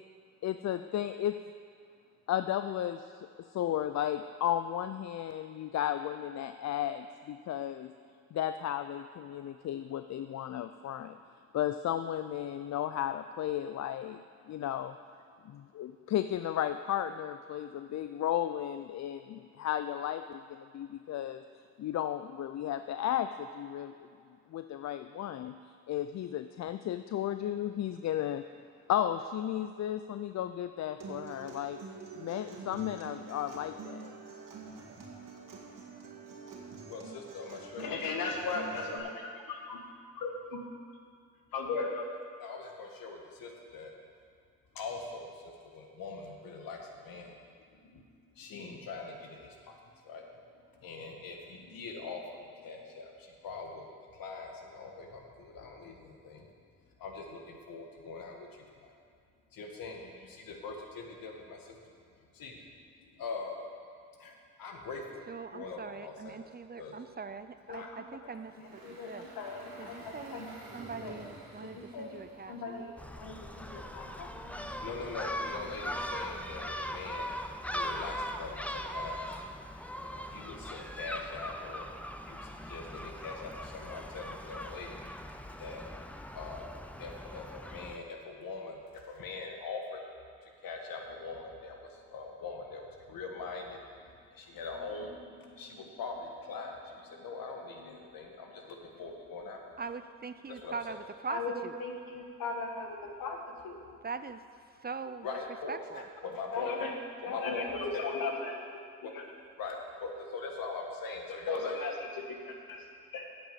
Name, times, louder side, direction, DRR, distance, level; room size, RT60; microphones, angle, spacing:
voice 1, 0.4-1.4 2.3-7.9 8.3-11.2 11.5-15.0 15.4-21.4 21.8-23.9 24.5-25.6 25.9-28.5 28.9-31.8 32.2-34.2, left 11 dB, 50° left, 10 dB, 0.4 m, -34 dB
Acoustic guitar, 31.0-39.0, right 4 dB, 65° right, 2.0 m, -46 dB
voice 2, 36.9-39.8 40.2-40.6 41.5-42.1 42.4-43.9 44.7-47.4 47.9-48.0 48.3-49.8 50.0-50.3 50.8-53.8 54.1-56.5 57.0-58.5 58.8-58.9 59.5-61.8 62.3-62.6 63.2-63.6 64.2-65.3 65.5-66.4 66.8-67.0 67.7-71.2 71.6-72.2 72.5-77.3 77.7-79.5 80.0-81.9 82.3-85.0 85.6-85.8 86.3-90.0 90.6-99.7 100.5-100.7 101.3-101.5 101.8-103.8 105.2-107.0 107.2-108.5 109.0-109.3 109.6-112.9 113.1-113.3, left 4 dB, 70° left, 2 dB, 1.5 m, -40 dB
voice 3, 65.3-69.2 69.8-70.4 70.7-72.8 99.8-101.8 104.0-104.4 104.8-105.3 105.7-106.1, right 5 dB, 25° right, 11 dB, 0.5 m, -42 dB
Engine, 68.3-73.6, right 2 dB, 85° right, 2.3 m, -51 dB
Gull seagull, 73.0-88.0, equal, 5° left, 0.7 m, -40 dB
8.6 x 6.1 x 8.0 m, 2.3 s
supercardioid pair, 45°, 35 cm